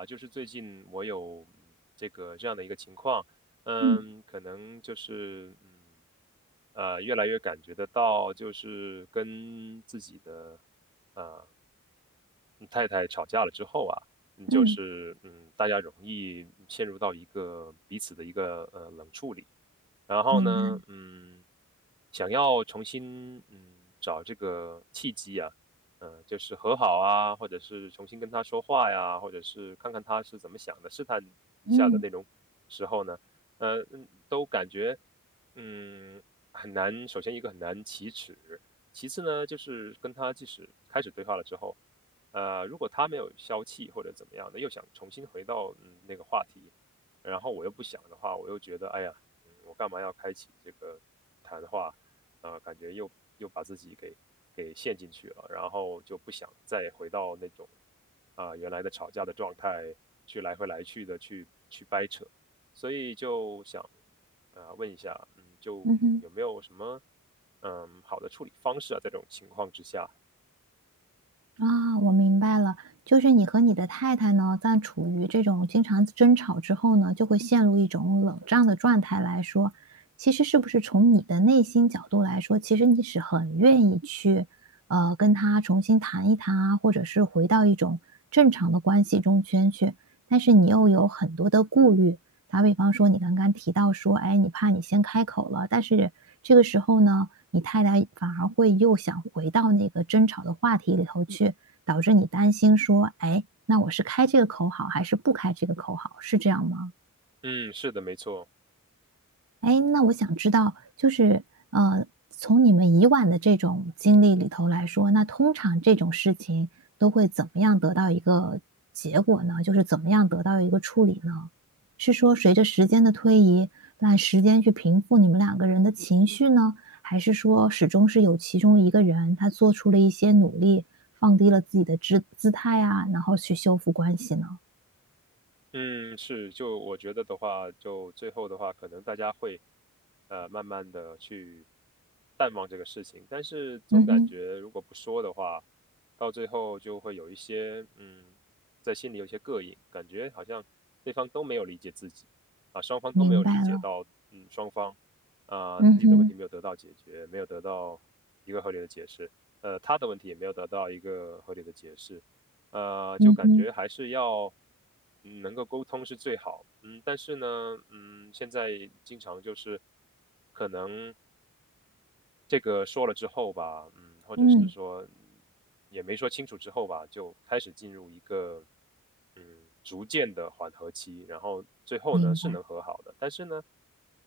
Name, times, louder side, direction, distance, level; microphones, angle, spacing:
voice 1, 0.0-1.4 2.0-3.2 3.7-5.8 6.7-10.6 11.2-11.5 12.7-14.0 14.4-19.4 20.1-21.4 22.1-23.8 24.0-25.5 26.0-31.3 31.7-32.2 32.7-33.2 33.6-35.0 35.6-36.2 36.5-38.6 38.9-41.7 42.3-46.7 47.2-49.2 49.6-50.4 50.8-51.0 51.4-51.9 52.4-53.1 53.4-54.1 54.6-57.5 58.4-59.9 60.3-61.4 61.7-62.2 62.8-63.8 64.6-65.9 66.2-67.0 67.6-70.1 107.4-108.5 135.7-139.6 140.3-141.6 142.4-145.6 146.2-148.3 148.8-150.6 151.1-152.1 152.7-154.0 154.3-154.9 155.5-158.0 158.5-159.3 159.6-162.2 162.7-164.5 165.2-169.8 170.5-171.1 172.5-174.5 174.8-175.1 175.9-178.6 179.4-183.6, right 3 dB, 20° right, 2.3 m, -34 dB
voice 2, 20.3-20.7 31.7-32.0 65.8-66.2 71.6-72.7 73.1-79.7 80.2-84.4 84.9-88.0 88.3-89.9 90.3-92.2 92.5-96.1 96.4-97.3 97.5-101.5 101.9-103.4 103.7-106.9 109.6-110.7 111.0-111.4 111.7-112.1 112.4-116.7 117.0-118.6 119.0-121.5 122.0-123.7 124.0-126.8 127.0-130.8 131.2-134.6 143.9-144.3 153.2-153.8 155.8-156.3 163.2-163.7 174.4-174.7 182.1-182.4, right 3 dB, 70° right, 0.9 m, -21 dB
head